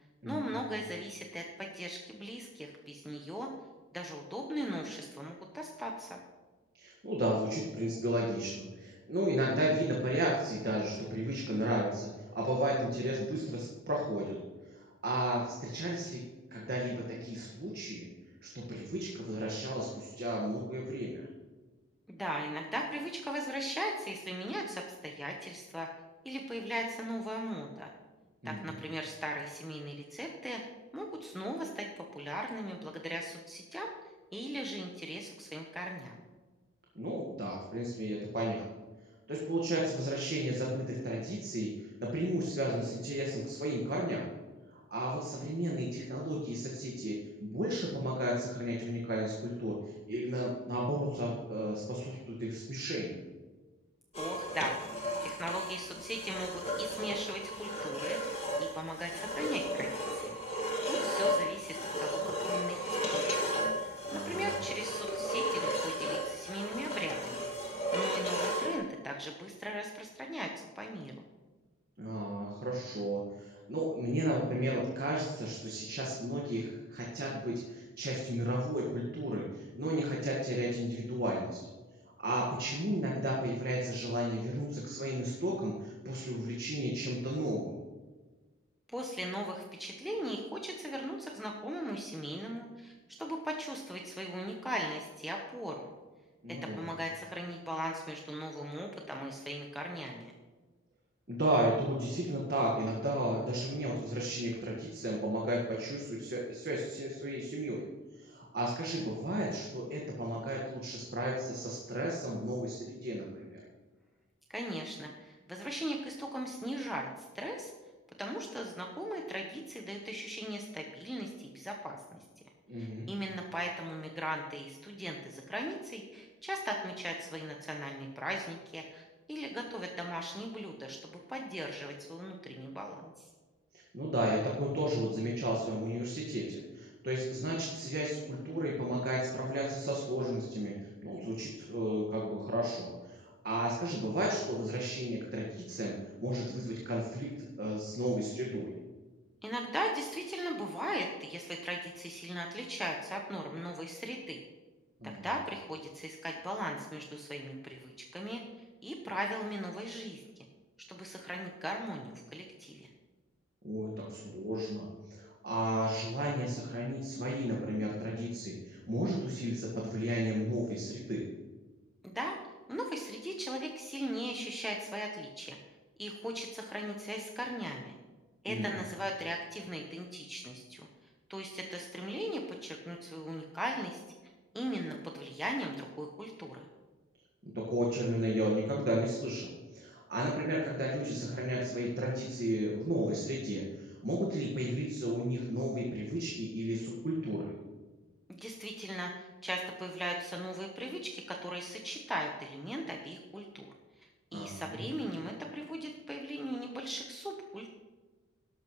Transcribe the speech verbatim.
Но многое зависит и от поддержки близких. Без нее даже удобные новшества могут остаться. Ну да, звучит, в принципе, логично. Ну, иногда видно по реакции даже, что привычка нравится, а бывает интерес быстро с- проходит. А встречались ли когда-либо такие случаи, что привычка возвращалась спустя многое время? Да, иногда привычка возвращается, если меняются обстоятельства или появляется новая мода. Так, Мгм. например, старые семейные рецепты могут снова стать популярными благодаря соцсетям или же интересу к своим корням. Ну да, в принципе, это понятно. То есть, получается, возвращение забытых традиций напрямую связано с интересом к своим корням. А вот современные технологии и соцсети больше помогают сохранять уникальность культур или на- наоборот со- э, способствуют их смешению? Ох, да, технологии и соцсети могут и смешивать культуры, и помогать сохранять традиции. Тут все зависит от того, как именно их использовать. Например, через соцсети легко делиться семейными обрядами, но и новые тренды также быстро распространяются по миру. А, хорошо. Ну, мне, например, вот кажется, что сейчас многие х- хотят быть частью мировой культуры, но не хотят терять индивидуальность. А почему иногда появляется желание вернуться к своим истокам после увлечения чем-то новым? После новых впечатлений хочется вернуться к знакомому и семейному, чтобы почувствовать свою уникальность и опору. Это Ну, помогает сохранить баланс между новым опытом и своими корнями. да, это вот действительно так. Иногда даже мне вот возвращение к традициям помогает почувствовать свя- связь с се- своей семьей. А скажи, бывает, что это помогает лучше справиться со стрессом в новой среде, например? Конечно, возвращение к истокам снижает стресс, потому что знакомые традиции дают ощущение стабильности и безопасности. Мгм. Именно поэтому мигранты и студенты за границей часто отмечают свои национальные праздники или готовят домашние блюда, чтобы поддерживать свой внутренний баланс. Ну да, я такое тоже вот замечал в своем университете. То есть, значит, связь с культурой помогает справляться со сложностями. Ну, звучит э, как бы хорошо. А скажи, бывает, что возвращение к традициям может вызвать конфликт э, с новой средой? Иногда действительно бывает, если традиции сильно отличаются от норм новой среды. Тогда Ага. приходится искать баланс между своими привычками и правилами новой жизни, чтобы сохранить гармонию в коллективе. Ой, так сложно. А желание сохранить свои, например, традиции может усилиться под влиянием новой среды? Да, в новой среде человек сильнее ощущает свои отличия и хочет сохранить связь с корнями. Это Мгм. называют реактивной идентичностью. То есть это стремление подчеркнуть свою уникальность именно под влиянием другой культуры. Такого термина я никогда не слышал. А, например, когда люди сохраняют свои традиции в новой среде, могут ли появиться у них новые привычки или субкультуры? Действительно, часто появляются новые привычки, которые сочетают элементы обеих культур. И со А, временем это приводит к появлению небольших субкультур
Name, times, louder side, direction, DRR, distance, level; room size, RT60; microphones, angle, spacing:
voice 1, 0.2-3.5 3.9-6.2 22.1-25.9 26.2-27.9 28.4-30.6 30.9-31.9 32.1-33.9 34.3-36.2 54.2-54.8 55.2-60.4 60.9-63.5 64.1-67.4 67.9-70.5 70.7-71.1 88.9-92.9 93.2-95.9 96.8-100.3 114.5-117.7 118.2-122.2 122.8-133.3 149.4-154.4 155.2-160.2 160.9-162.9 172.0-172.4 172.7-175.6 176.0-177.9 178.4-180.9 181.3-184.0 184.5-186.6 198.3-207.7, equal, ahead, -1 dB, 1.0 m, -39 dB
voice 2, 6.8-14.4 14.7-16.2 16.5-18.1 18.4-21.3 28.4-28.7 36.9-38.6 39.3-44.3 44.7-53.2 64.1-64.5 72.0-81.6 82.2-87.8 96.4-96.8 101.3-107.8 108.2-113.6 122.7-123.1 133.7-148.7 155.0-155.3 163.6-171.3 178.5-178.8 187.5-197.5 204.3-204.9, right 1 dB, 50° right, -2 dB, 1.7 m, -34 dB
sound 1, 54.1-68.8, equal, 30° left, 2.0 m, -35 dB
13.5 x 11.5 x 3.2 m, 1.3 s
head